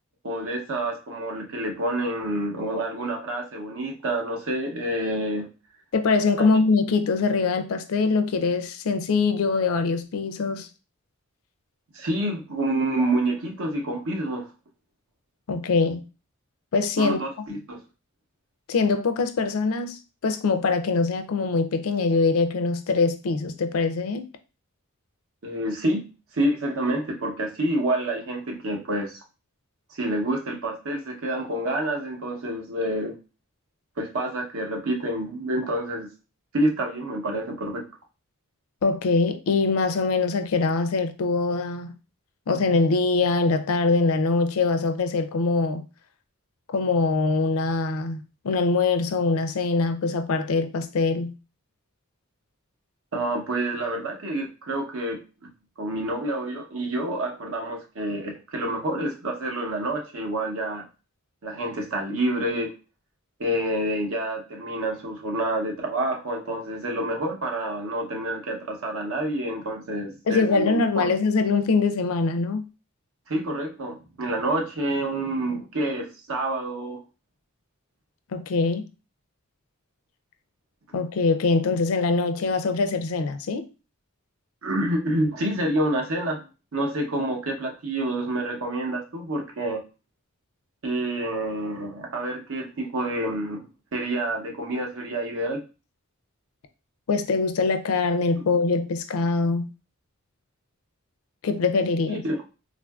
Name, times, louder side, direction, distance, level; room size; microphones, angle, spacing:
voice 1, 0.2-5.5 6.4-6.5 11.9-14.5 17.0-17.8 25.4-26.0 26.3-29.2 29.9-33.1 34.0-36.1 36.5-37.8 53.1-55.5 55.8-60.8 61.4-62.7 63.4-71.1 73.3-77.0 84.6-89.8 90.8-93.7 93.9-95.6 102.1-102.4, right 1 dB, 65° right, 0.8 m, -28 dB
voice 2, 5.9-10.7 15.5-16.0 16.7-17.2 17.5-17.6 18.7-24.3 38.8-41.9 42.5-45.8 46.7-51.3 70.3-72.6 78.3-78.8 80.9-83.7 97.1-99.7 101.4-102.2, left 4 dB, 70° left, 0.4 m, -23 dB
3.5 x 2.5 x 2.3 m
head